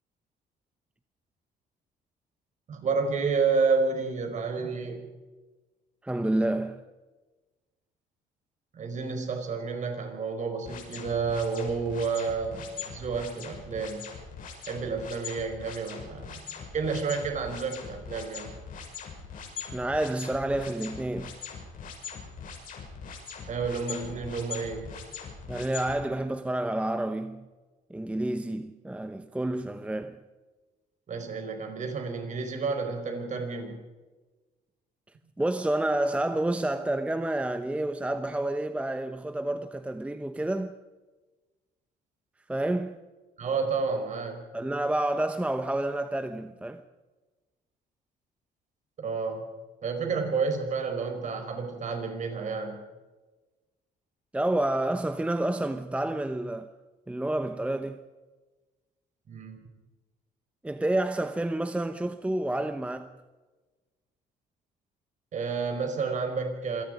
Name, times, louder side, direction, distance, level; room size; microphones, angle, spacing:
voice 1, 2.7-5.0 8.7-14.1 14.7-16.4 16.7-18.5 23.4-24.9 31.1-33.8 43.4-44.4 49.0-49.5 49.8-52.8 59.3-59.6 65.3-66.8, right 4 dB, 45° right, 5.1 m, -30 dB
voice 2, 6.0-6.8 9.2-9.3 19.7-21.3 25.5-27.4 27.9-30.2 35.4-40.7 42.5-43.0 44.5-46.8 54.3-56.7 57.1-58.0 60.6-63.1, right 1 dB, 5° right, 0.9 m, -29 dB
sound 1, 10.7-26.0, left 6 dB, 55° left, 6.5 m, -41 dB
26.5 x 18.5 x 5.3 m
cardioid pair, 110°, 17 cm